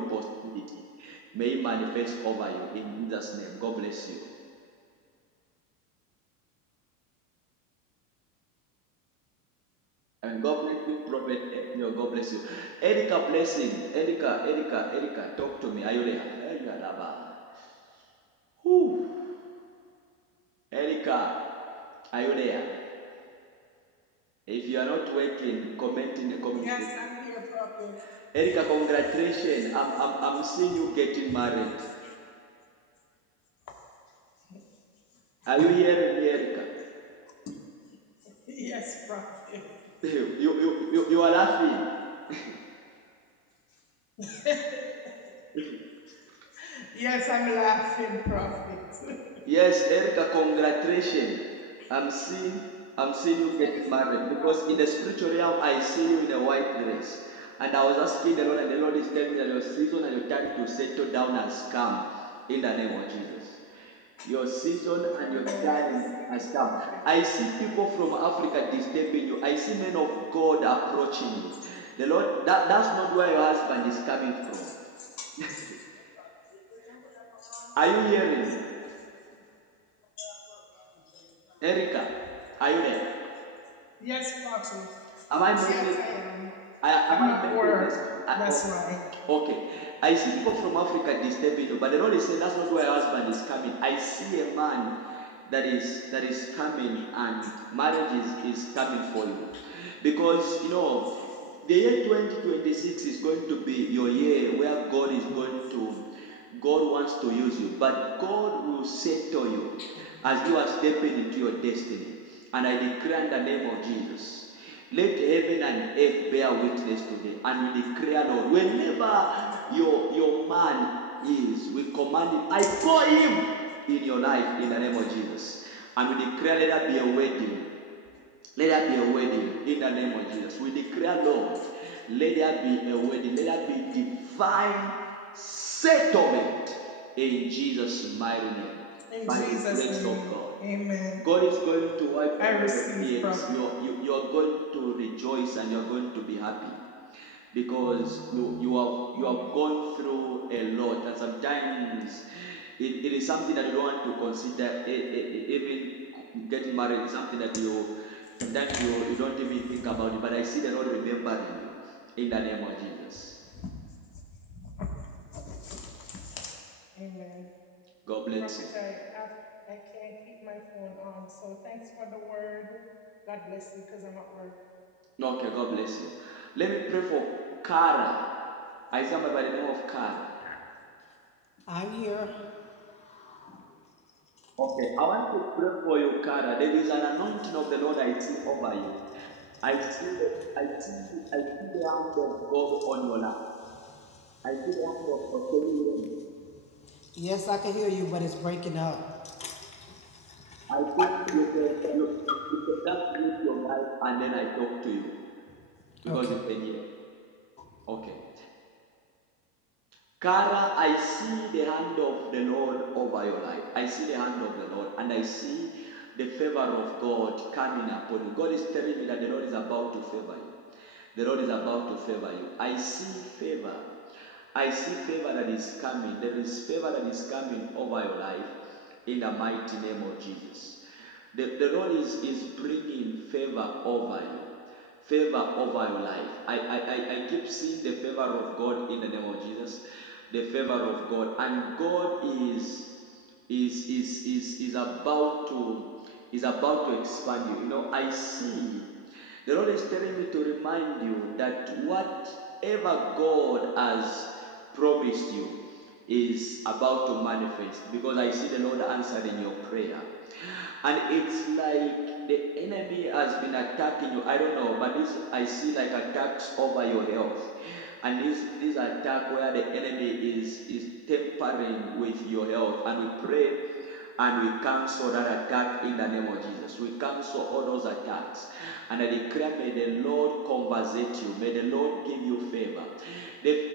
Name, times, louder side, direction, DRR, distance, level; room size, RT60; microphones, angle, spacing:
voice 1, 0.0-0.6 1.0-4.2 10.2-17.3 17.6-17.7 18.6-19.3 20.7-21.4 22.1-22.8 24.5-26.7 28.3-31.7 35.5-36.7 40.0-41.9 42.3-42.6 45.5-45.8 49.5-52.6 53.0-64.0 64.2-66.7 67.1-74.7 75.4-75.6 77.8-78.7 81.6-82.1 82.6-83.1 85.3-85.9 86.8-87.9 88.3-88.6 89.3-120.9 121.2-123.5 123.9-127.6 128.6-136.8 137.2-138.8 139.3-140.5 141.2-146.8 147.1-161.7 162.2-163.4 168.1-168.7 175.2-177.3 177.6-178.3 178.9-180.3 184.6-189.3 189.6-190.3 190.6-193.3 194.4-196.1 200.7-202.1 202.8-205.1 206.0-206.8 207.9-208.5 210.2-223.8 224.1-228.5 229.1-242.8 243.1-243.2 243.5-252.3 252.6-255.5 256.1-262.0 262.2-283.6, right 5 dB, 35° right, 1 dB, 0.8 m, -28 dB
voice 2, 26.5-28.0 29.4-30.1 32.0-32.1 34.5-34.6 35.6-35.7 38.5-39.7 42.3-42.4 42.7-42.8 44.3-44.8 45.6-45.7 46.5-49.2 51.8-51.9 53.6-54.8 64.2-64.3 65.2-67.0 74.6-75.6 76.2-77.8 78.8-78.9 80.2-81.7 84.0-85.3 85.6-86.5 87.1-87.9 88.4-89.0 96.9-97.0 98.8-98.9 99.5-99.6 109.8-110.3 110.8-110.9 119.5-119.8 132.0-132.1 139.1-140.3 140.6-141.2 142.4-143.6 147.8-148.6 149.1-149.6 158.4-158.9 159.2-159.3 159.7-160.0 163.5-163.7 164.5-166.6 166.9-167.5 168.4-169.3 169.7-172.8 173.3-174.5, left 4 dB, 50° left, 0 dB, 1.9 m, -34 dB
voice 3, 181.7-183.7 189.2-189.6 191.2-191.3 193.8-194.5 196.8-200.7 201.0-201.4 201.7-202.0 202.3-202.4 206.1-206.4 207.6-208.0, left 3 dB, 15° left, 5 dB, 0.8 m, -34 dB
17.5 x 6.1 x 2.5 m, 2.4 s
hypercardioid pair, 100°, 45 cm